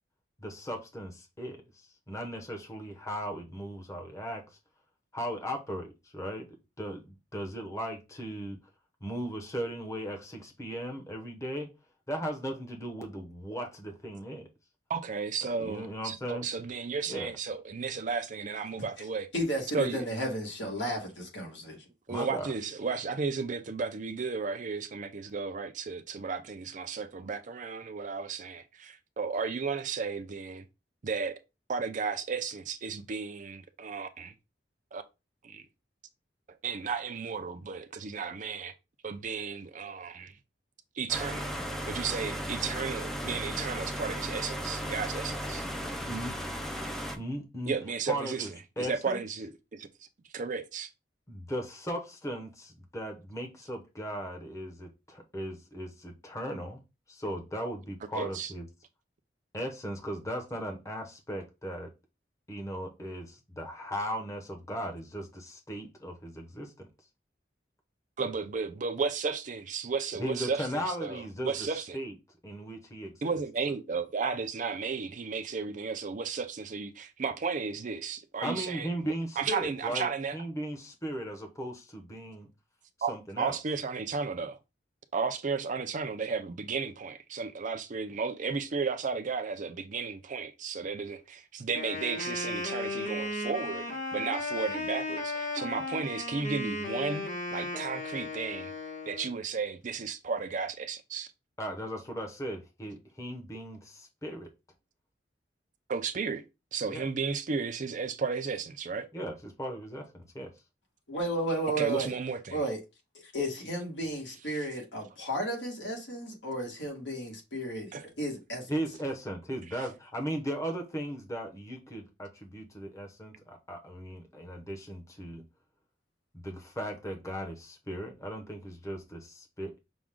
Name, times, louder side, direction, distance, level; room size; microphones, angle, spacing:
voice 1, 0.4-1.6 2.1-4.4 5.1-6.5 6.8-8.6 9.0-11.7 12.1-14.5 15.6-16.5 17.1-17.3 22.1-22.5 46.1-46.3 47.2-47.7 48.1-48.5 48.8-49.2 51.3-56.8 57.1-58.7 59.5-61.9 62.5-66.9 70.2-71.5 71.9-72.1 72.4-73.4 78.4-80.1 80.3-82.5 83.1-83.5 101.6-104.5 106.9-107.1 109.1-110.5 118.7-125.4 126.3-129.8, equal, 15° left, 1.0 m, -37 dB
voice 2, 14.9-19.3 19.7-20.1 22.1-30.7 31.0-31.4 31.7-34.3 34.9-35.0 35.4-35.6 36.5-38.7 39.0-40.4 41.0-41.5 41.9-45.6 47.7-48.5 48.8-49.9 50.3-50.9 58.1-58.5 68.2-72.0 73.2-80.4 83.0-84.6 85.1-97.3 97.5-98.7 99.1-101.3 105.9-106.4 106.7-109.1 111.8-112.6 114.5-114.6 117.9-118.1 119.7-119.9, right 5 dB, 45° right, 0.5 m, -34 dB
voice 3, 19.3-21.8 111.1-112.1 112.5-112.8 113.2-117.9 118.2-118.7, right 1 dB, 70° left, 1.7 m, -33 dB
sound 1, 41.1-47.2, equal, ahead, 0.5 m, -35 dB
Wind instrument woodwind instrument, 91.7-99.4, left 2 dB, 45° left, 1.4 m, -35 dB
6.0 x 2.3 x 3.6 m
head